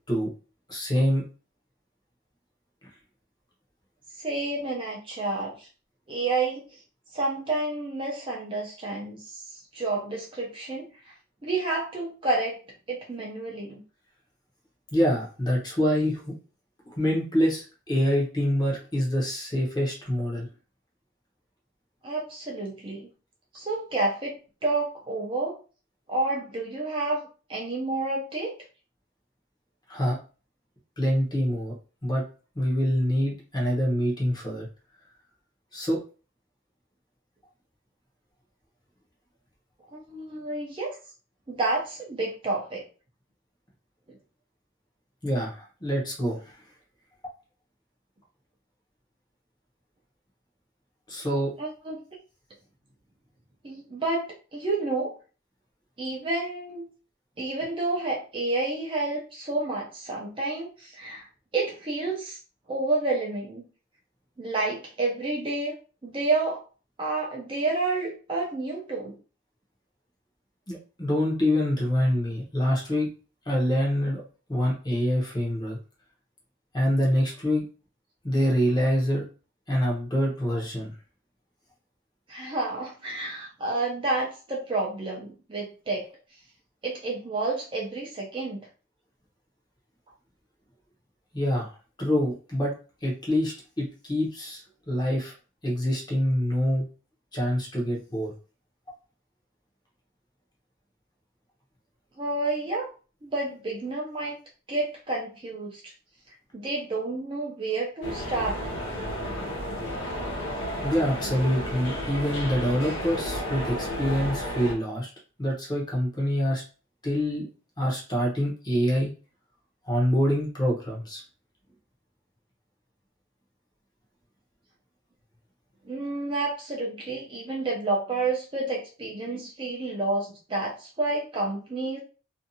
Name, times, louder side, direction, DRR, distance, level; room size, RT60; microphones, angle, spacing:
voice 1, 0.7-1.2 14.9-16.3 16.9-20.5 29.9-30.2 31.0-31.7 32.0-32.2 32.5-34.7 35.7-36.0 45.2-46.5 51.1-51.5 70.7-73.1 73.5-74.2 74.5-75.8 76.7-77.6 78.2-79.2 79.7-80.9 91.3-91.7 92.0-92.7 93.0-95.3 95.6-96.9 97.3-98.3 110.8-115.1 115.4-116.6 117.0-117.5 117.8-119.1 119.8-121.2, equal, 20° left, -2 dB, 0.8 m, -25 dB
voice 2, 4.2-5.7 6.1-6.8 7.1-11.1 11.4-12.6 12.9-13.8 22.0-23.1 23.5-24.4 24.6-25.6 26.1-28.6 39.9-41.0 41.5-42.9 51.6-52.0 53.6-54.2 54.5-55.1 56.0-56.9 57.4-61.3 61.5-62.4 62.7-63.6 64.4-65.7 66.0-66.6 67.0-69.2 82.3-86.1 86.8-88.6 102.2-102.9 103.2-104.4 104.7-105.9 106.5-108.6 125.8-132.0, right 2 dB, 25° right, -3 dB, 0.5 m, -30 dB
sound 1, 108.0-114.7, equal, 85° left, 1.0 m, -32 dB
2.6 x 2.4 x 2.6 m, 0.36 s
head